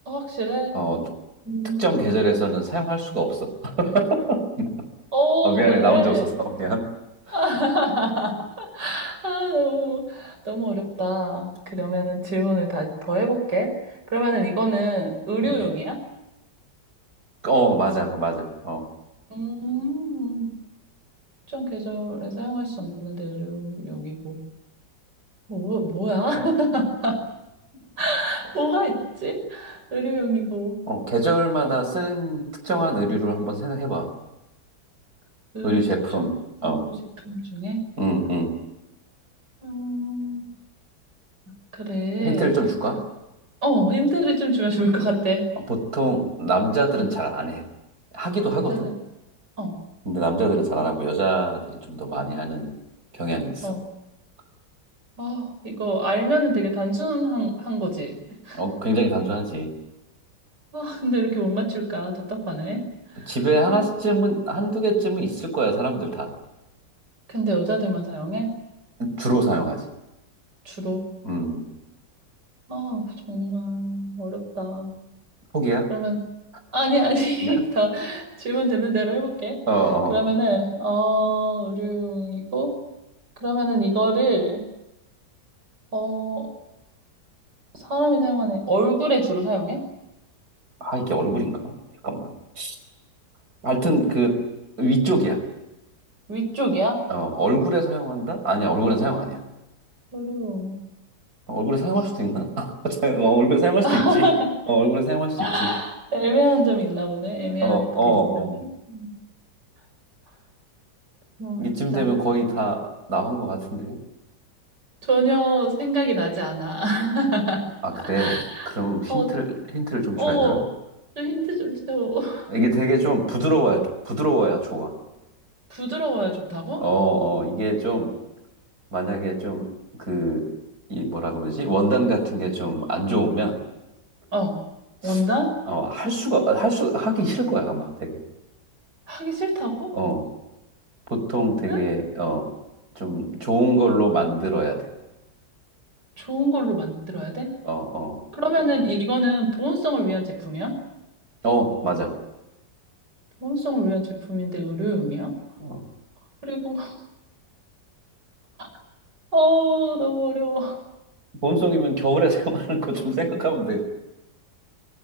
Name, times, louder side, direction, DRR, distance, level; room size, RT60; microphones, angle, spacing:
voice 1, 0.1-0.8 1.5-1.8 2.3-2.4 5.1-6.3 7.3-16.0 19.3-20.5 21.5-24.4 25.5-27.2 28.0-30.8 31.6-31.7 35.5-35.8 36.1-36.3 36.6-36.9 37.3-37.8 39.6-40.4 41.7-42.5 43.6-45.5 47.0-47.1 48.5-48.9 49.6-49.8 53.6-53.8 55.2-58.2 58.5-58.6 60.7-62.8 63.2-63.3 63.6-63.9 67.3-68.5 70.7-71.1 72.7-75.0 75.9-76.2 76.7-79.6 80.1-82.7 83.4-84.6 85.9-86.5 87.7-89.8 96.3-97.0 100.1-100.8 103.8-104.5 105.4-107.8 108.4-108.5 108.9-109.1 111.4-111.7 111.9-112.1 115.0-117.6 118.1-118.7 119.1-119.3 120.2-120.6 121.2-122.5 125.7-126.8 134.3-134.5 135.0-135.5 139.1-139.9 141.7-141.8 146.2-147.5 148.3-150.7 153.4-155.3 156.4-156.9 158.6-158.7 159.3-160.8, right 1 dB, 75° right, 4 dB, 7.2 m, -24 dB
voice 2, 1.8-4.6 5.4-6.2 6.4-6.8 7.3-7.4 15.4-15.7 17.4-18.8 30.9-34.1 35.6-36.3 36.6-36.9 38.0-38.5 42.2-43.0 45.7-47.6 48.1-48.9 50.1-52.7 53.1-53.7 58.5-59.7 63.3-66.3 69.2-69.8 71.2-71.6 75.5-75.9 77.4-77.5 79.7-80.2 90.8-91.7 92.0-92.8 93.6-94.3 94.8-95.4 97.1-99.4 101.5-104.2 104.7-105.7 107.6-108.6 111.6-112.8 113.1-114.0 117.8-118.4 118.7-119.5 119.7-120.6 122.5-124.9 126.8-128.1 128.9-129.6 130.1-130.4 130.9-133.6 135.0-135.2 135.7-138.1 139.9-140.2 141.1-142.5 143.0-144.8 147.6-148.2 151.4-152.1 155.6-155.8 161.4-163.8, right 2 dB, 60° right, 6 dB, 6.4 m, -23 dB
24.5 x 24.0 x 9.5 m, 0.93 s
omnidirectional pair, 1.9 m